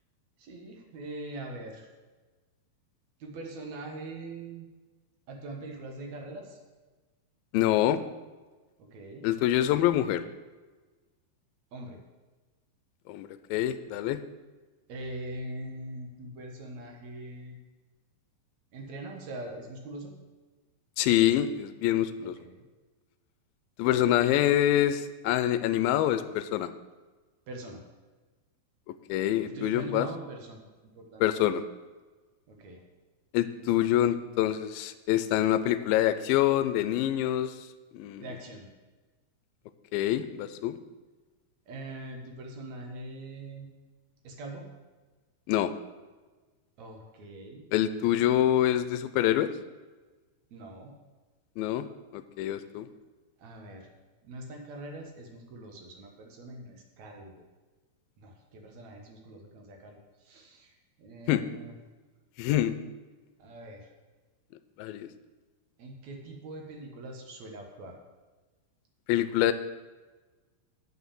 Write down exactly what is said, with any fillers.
Sí, eh, a ver. ¿Tu personaje actúa en películas de carreras? No. Ok. ¿El tuyo es hombre o mujer? Hombre. Hombre, ok, dale. Eh, ¿tu personaje entrena? O sea, ¿es musculoso? Sí, es bien Ok. musculoso. ¿Tu personaje es ani- animado o es persona? Persona. Ok, ¿El ¿el tuyo es tuyo vas? animado o persona? Importante. Persona. Ok. El tuyo entonces está en una película de acción, de niños. De mm, acción. ok, vas tú. Eh, ¿tu personaje es calvo? No. Ok. ¿El tuyo es de superhéroes? No. No. Ok, vas tú. A ver. No está en carreras, es musculoso. Es una persona y no es calvo. No, ¿qué personaje es musculoso que no sea calvo? Eh, a ver. Varios. ¿En qué tipo de películas suele actuar? Película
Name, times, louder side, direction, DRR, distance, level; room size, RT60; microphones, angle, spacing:
voice 1, 0.4-1.9 3.2-4.7 5.3-6.6 8.8-9.3 11.7-12.0 14.9-17.6 18.7-20.1 22.2-22.6 27.5-27.8 29.4-31.3 32.5-32.8 38.2-38.7 41.7-43.7 44.2-44.7 46.8-47.6 50.5-50.9 53.4-53.9 54.2-57.4 58.2-61.8 63.4-63.9 65.8-67.9, right 2 dB, 60° right, 2 dB, 2.2 m, -42 dB
voice 2, 7.5-8.0 9.2-10.2 13.1-14.2 21.0-22.4 23.8-26.7 29.1-30.1 31.2-31.6 33.3-37.6 37.9-38.3 39.9-40.8 45.5-45.7 47.7-49.5 51.6-51.9 52.1-52.9 61.3-61.5 62.4-62.8 64.8-65.1 69.1-69.5, left 12 dB, 80° left, 11 dB, 2.3 m, -26 dB
9.3 x 6.3 x 7.1 m, 1.3 s
omnidirectional pair, 4.4 m